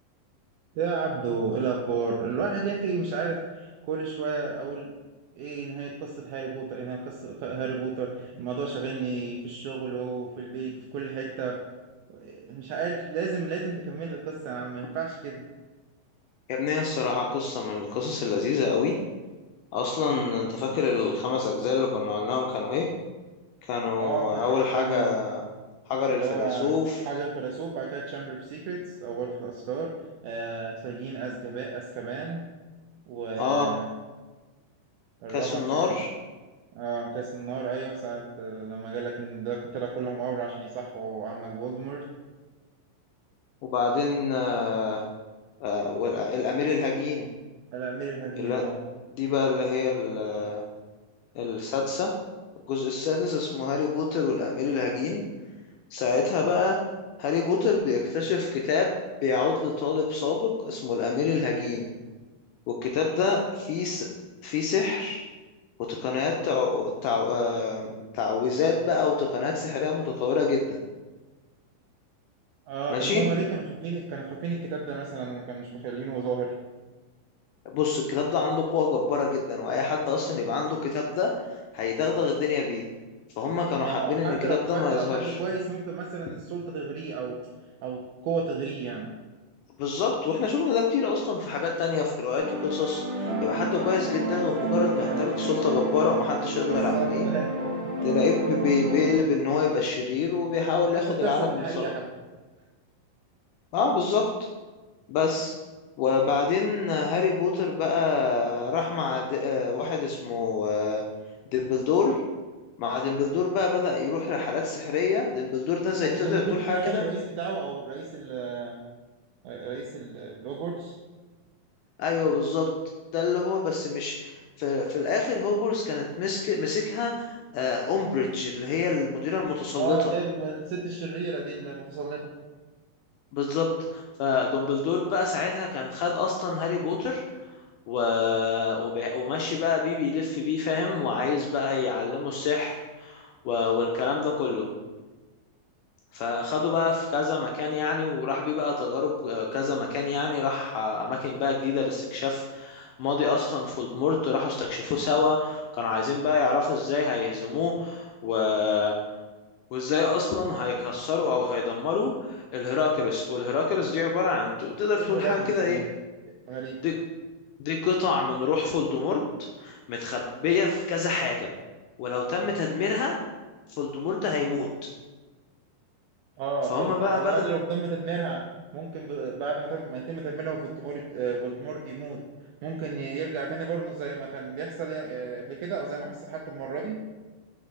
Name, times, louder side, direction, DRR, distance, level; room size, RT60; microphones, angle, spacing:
voice 1, 0.8-4.9 5.3-11.6 12.1-15.4 24.0-25.2 26.1-26.8 27.0-29.9 30.2-32.4 33.1-33.9 35.2-35.9 36.7-42.0 47.7-48.8 72.7-76.5 83.7-87.4 87.8-89.1 94.7-95.3 96.7-97.5 97.8-98.0 100.9-102.0 116.0-118.8 119.4-120.9 129.8-132.2 164.9-165.9 166.5-166.8 176.4-178.4 178.7-182.2 182.6-187.0, right 5 dB, 90° right, 0 dB, 1.7 m, -32 dB
voice 2, 16.5-19.0 19.7-22.9 23.6-25.4 25.9-27.1 33.4-33.7 35.3-36.1 43.6-45.0 45.6-47.3 48.4-48.6 49.1-50.6 51.4-52.1 52.7-55.2 55.9-56.8 57.2-59.0 59.2-61.9 62.7-64.1 64.4-65.2 65.8-70.8 72.9-73.2 77.7-82.8 83.4-85.4 89.8-97.2 98.0-101.9 103.7-104.3 105.1-105.5 106.0-111.0 111.5-112.2 112.8-117.0 122.0-122.7 123.1-130.1 133.3-137.2 137.9-144.7 146.1-159.0 159.7-165.8 166.8-166.9 167.6-169.2 169.6-171.5 172.0-173.2 173.7-174.7 176.7-177.5, left 5 dB, 85° left, 1 dB, 1.8 m, -26 dB
sound 1, 92.4-99.2, right 3 dB, 55° right, 1.5 m, -29 dB
6.5 x 4.0 x 3.8 m, 1.2 s
omnidirectional pair, 4.0 m